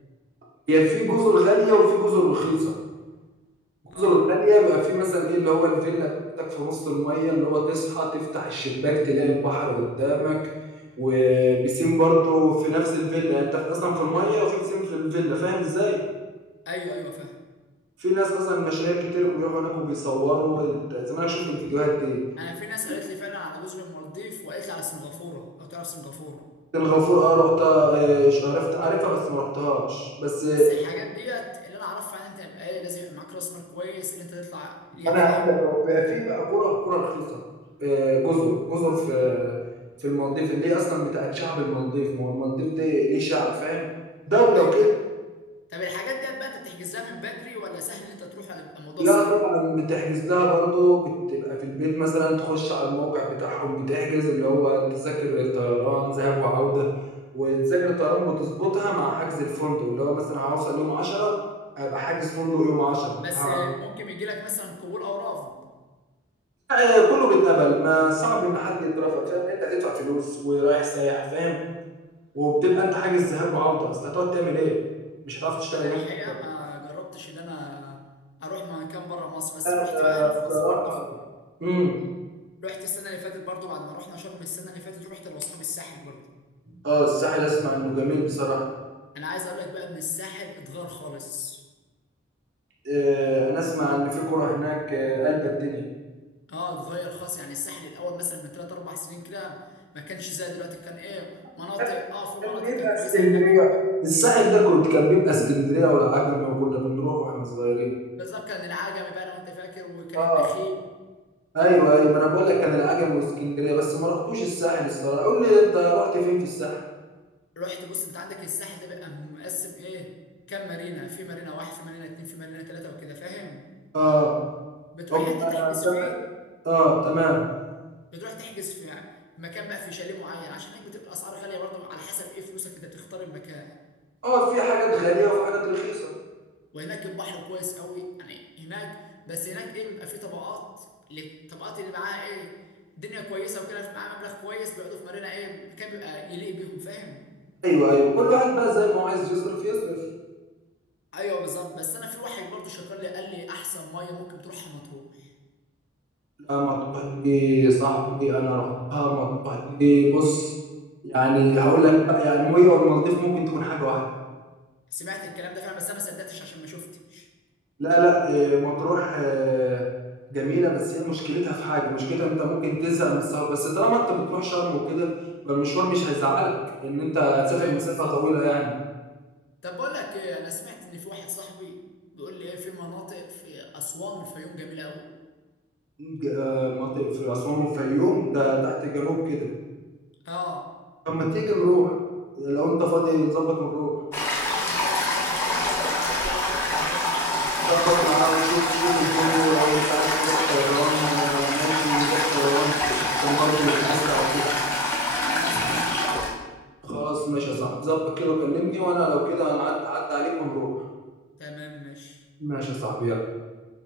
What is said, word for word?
هي في جزر غالية وفي جزر رخيصة. الجزر الغالية بقى في مثلا ايه اللي هو الفيلا بتاعتك في وسط المية، اللي هو تصحى تفتح الشباك تلاقي البحر قدامك، وبيسين برضه في نفس الفيلا، يعني انت اصلا في المية وفي بيسين في الفيلا، فاهم ازاي؟ ايوه ايوه فاهم. في ناس مثلا مشاهير كتير بيروحوا هناك وبيصوروا، زمان شفت الفيديوهات دي. انا في ناس قالت لي فعلا على جزر المالديف، وقالت لي على سنغافوره، لو تعرف سنغافوره. الغفور اه رحتها، آه، ش- عرفت عارفها بس ما رحتهاش بس. بس الحاجات ديت اللي انا اعرفها عنها، انت يبقى ايه، لازم يبقى معاك راس مال كويس ان انت تطلع انا يعني ايه. عارف بقى في بقى كوره كوره رخيصه، آه، جزر جزر في في المالديف اللي هي اصلا بتاعت شعب المالديف، ما هو المالديف دي ليه شعب، فاهم؟ دوله ايوه وكده. ايوه. طب الحاجات ديت بقى انت بتحجز لها من بدري، ولا سهل ان انت تروح، ولا بيبقى الموضوع لا صعب؟ طبعا بتحجز لها برضه، بتبقى في البيت مثلا تخش على الموقع بتاعهم بتحجز اللي هو تذاكر الطيران ذهاب وعودة، وتذاكر الطيران بتظبطها مع حجز الفندق، اللي هو مثلا هوصل يوم عشرة هبقى حاجز فندق يوم عشرة. بس ممكن يجي لك مثلا قبول او رفض. آه، كله بيتقبل، ما صعب ان حد يترفض، فاهم؟ انت هتدفع فلوس ورايح سايح، فاهم؟ وبتبقى انت حاجز ذهاب وعودة، اصل هتقعد تعمل ايه؟ مش هتعرف تشتغل انا هناك. الحقيقه ما جربتش ان انا اروح مكان بره مصر، بس لا رحت بقى ده هنا في مصر برضه. بصراحة. امم رحت السنه اللي فاتت برضه، بعد ما رحنا شرم السنه اللي فاتت، رحت الوصيف الساحل برضه. اه الساحل اسمع انه جميل بصراحة. انا عايز اقول لك بقى ان الساحل اتغير خالص. آه، انا اسمع ان في كرة هناك آه، قلب الدنيا. اه اتغير خالص، يعني الساحل الاول مثلا من ثلاث اربع سنين كده ما كانش زي دلوقتي، كان ايه، مناطق اه في كان مناطق بيبقى كانت كويسه هناك. اسكندريه، الساحل ده كنت كان بيبقى اسكندريه والعجمي، وكنا بنروح واحنا صغيرين. بالظبط، كان العجمي بقى لو انت فاكر، وكان اه النخيل. ايوه ايوه، ما انا بقول لك كان العجمي واسكندريه، بس ما رحتوش الساحل الصراحه. قول لي انت رحت فين في الساحل؟ رحت، بص انت عندك الساحل ده بقى مقسم ايه، كام مارينا، في مارينا واحد، في مارينا اتنين، في مارينا تلاته وكده، فاهم. اه بتروح هم انت انا تحجز سمعت. فيه. اه تمام. بتروح تحجز في مكان بقى في شاليه معين، عشان هناك بتبقى الاسعار غاليه برضه، على حسب ايه فلوسك انت بتختار المكان. اه في حاجات غاليه وفي حاجات رخيصه. وهناك البحر كويس قوي يعني هناك. بس هناك ايه، بيبقى في طبقات، الطبقات اللي معاها ايه، الدنيا كويسه وكده، معاها مبلغ كويس، بيقعدوا في مارينا ايه، كان بيبقى يليق بيهم، فاهم. ايوه ايوه، كل واحد بقى زي ما هو عايز يصرف يصرف. ايوه بالظبط. بس انا في واحد برضه شكر لي، قال لي احسن ميه ممكن تروحها مطروح. لا مطروح دي صاحبي انا رحتها، مطروح دي بص، يعني هقول لك بقى، يعني الميه والمالديف ممكن تكون حاجه واحده. سمعت الكلام ده فعلا، بس انا ما صدقتش عشان ما شفتش. لا لا، إيه، مطروح آه، جميلة، بس هي مشكلتها في حاجة، مشكلتها انت ممكن تزهق من السفر، بس طالما انت بتروح شرم وكده فالمشوار مش هيزعلك ان انت هتسافر ايوه مسافة بالظبط. طويلة يعني. طب بقول لك ايه، انا سمعت ان في واحد صاحبي بيقول لي ايه، في مناطق في اسوان والفيوم جميله قوي. ج- آه، مناطق في أسوان والفيوم ده تحت الجنوب كده. اه. طب ما تيجي نروح، لو انت فاضي نظبط ونروح. ظبط معاه وشوف شوف الفندق، لو انت عايز تروح طيران آه، ماشي نروح طيران، عشان برضه مش هنسرع وكده. خلاص ماشي. خلاص ماشي يا صاحبي، ظبط كده وكلمني، وانا لو كده هنعدي عدى عليك ونروح. تمام ماشي. ماشي يا صاحبي، يلا.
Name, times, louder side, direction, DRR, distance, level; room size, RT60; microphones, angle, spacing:
voice 1, 0.7-2.7 3.9-6.1 6.4-10.4 11.0-16.0 18.0-22.2 26.7-30.7 35.1-37.2 37.8-39.5 40.0-43.9 44.3-44.8 49.0-56.9 57.3-61.3 61.8-63.6 66.7-71.6 72.3-74.7 75.2-76.0 79.6-81.1 81.6-82.1 86.8-88.6 92.8-95.8 102.6-103.7 104.0-107.9 110.1-110.5 111.5-116.8 123.9-124.4 125.1-126.1 126.6-127.5 134.2-136.1 147.6-150.0 156.5-160.5 161.0-164.0 167.8-169.8 170.3-175.1 175.4-176.5 176.8-178.7 186.0-189.5 191.1-191.9 192.4-193.9 197.7-202.7 203.2-204.5 206.8-210.7 212.4-213.1, equal, 65° right, -4 dB, 0.9 m, -22 dB
voice 2, 3.9-4.2 16.7-17.4 22.4-26.5 30.5-35.6 44.6-44.8 45.7-49.4 63.2-65.7 75.7-78.0 78.4-81.0 82.6-86.3 89.1-91.6 96.5-103.7 108.2-110.7 117.6-120.1 120.5-123.7 124.9-126.1 128.1-129.1 129.4-133.7 136.7-142.5 142.9-147.3 151.1-155.3 164.9-167.3 177.5-178.2 179.6-181.8 182.1-185.1 190.2-190.7 194.7-198.4 205.2-206.4 211.4-212.2, left 3 dB, 65° left, 4 dB, 0.5 m, -35 dB
Toilet flush, 194.1-206.3, left 1 dB, 10° left, 0.4 m, -25 dB
5.9 x 2.5 x 2.8 m, 1.2 s
head